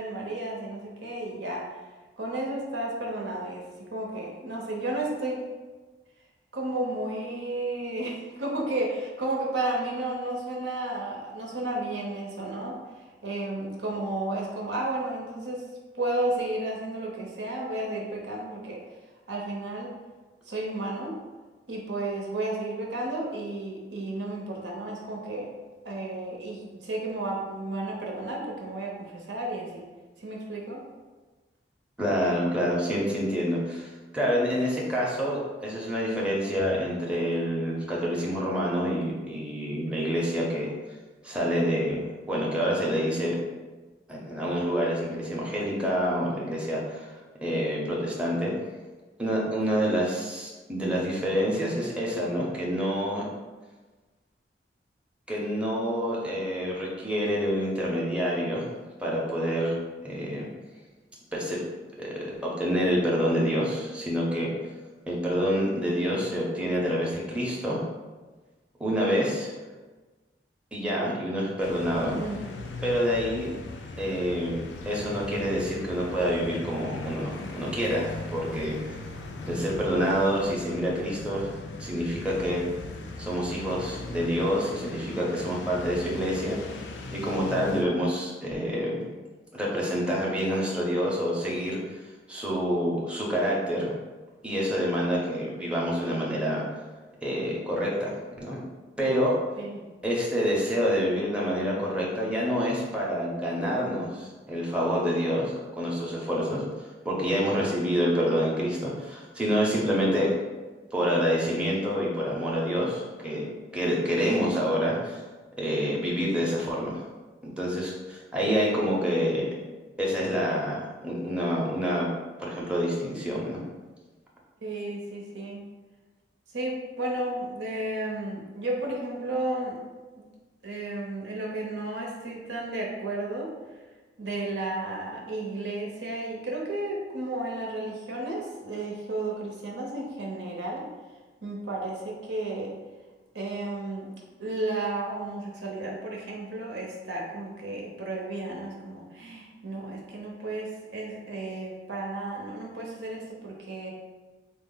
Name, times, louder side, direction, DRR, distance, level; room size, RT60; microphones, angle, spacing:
voice 1, 0.0-1.7 2.2-5.4 6.5-12.8 13.2-15.6 15.9-18.8 19.3-19.9 20.5-21.1 21.7-25.5 25.8-29.8 30.2-30.8 72.1-72.4 99.6-99.9 124.6-125.6 126.5-129.8 130.2-130.3 130.6-133.5 134.2-140.9 141.4-142.7 143.3-144.1 144.4-153.9, right 2 dB, 80° right, -2 dB, 0.8 m, -33 dB
voice 2, 32.0-40.7 41.2-42.0 42.3-43.4 44.1-47.1 47.4-48.5 49.2-53.3 55.3-58.7 59.0-59.8 60.0-60.5 61.3-61.6 62.0-62.1 62.4-64.5 65.1-67.8 68.8-69.5 70.7-72.1 72.8-73.5 74.0-78.9 79.5-81.5 81.8-82.7 83.2-86.6 87.1-89.0 89.5-91.8 92.3-93.9 94.4-96.6 97.2-98.6 99.0-99.3 100.0-106.6 107.0-110.3 110.9-113.4 113.7-115.2 115.6-117.0 117.4-119.5 120.0-122.1 122.4-123.6, equal, 5° right, -5 dB, 0.6 m, -27 dB
sound 1, 71.6-87.8, left 2 dB, 85° left, 0.4 m, -39 dB
3.9 x 2.0 x 3.8 m, 1.3 s
head